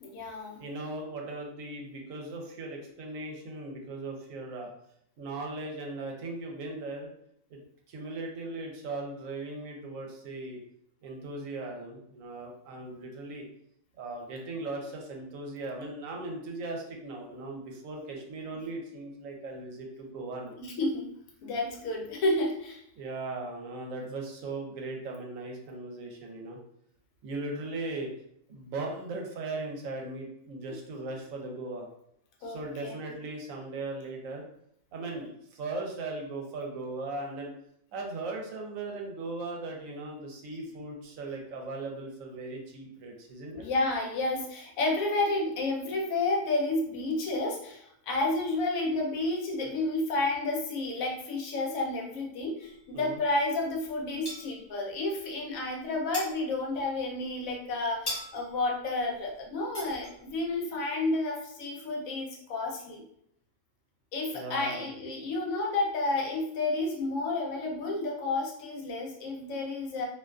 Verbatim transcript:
Yeah. You know, whatever the, because of your explanation, because of your uh, knowledge, and I think you've been there, it cumulatively it's all driving me towards the enthusiasm. Uh, I'm literally uh, getting lots of enthusiasm. I mean, I'm enthusiastic now. You know, before Kashmir only, it seems like I'll visit to Goa next. That's good. Yeah, no, that was so great. I mean, nice conversation, you know. You literally burn that fire inside me just to rush for the Goa. So Okay. definitely someday or later. I mean, first I'll go for Goa, and then I've heard somewhere in Goa that you know the seafoods are like available for very cheap rates, isn't it? Yeah, yes. Everywhere in everywhere there is beaches. As usual in the beach, that we will find the sea like fishes and everything. The Mm-hmm. price of the food is cheaper. If in Hyderabad we don't have any like uh, uh, water, no, uh, we will find the seafood is costly. If I, Yeah. you know that uh, if there is more available, the cost is less. If there is uh,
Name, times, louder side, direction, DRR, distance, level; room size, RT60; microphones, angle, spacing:
voice 1, 0.0-0.6 20.6-21.1 21.4-22.8 32.4-33.0 43.5-63.0 64.1-70.1, left 2 dB, 80° left, 0 dB, 1.0 m, -31 dB
voice 2, 0.6-4.7 5.2-7.1 7.5-7.6 7.9-10.6 11.0-13.4 14.0-20.5 22.9-26.6 27.2-28.1 28.5-31.9 32.4-34.4 34.9-37.5 37.9-43.7 52.9-53.2 64.3-64.9, right 2 dB, 75° right, 1 dB, 0.9 m, -38 dB
sound 1, 52.6-53.7 53.9-55.1 55.4-60.6, left 1 dB, 30° left, 0.4 m, -42 dB
2.5 x 2.4 x 2.2 m, 0.72 s
omnidirectional pair, 1.4 m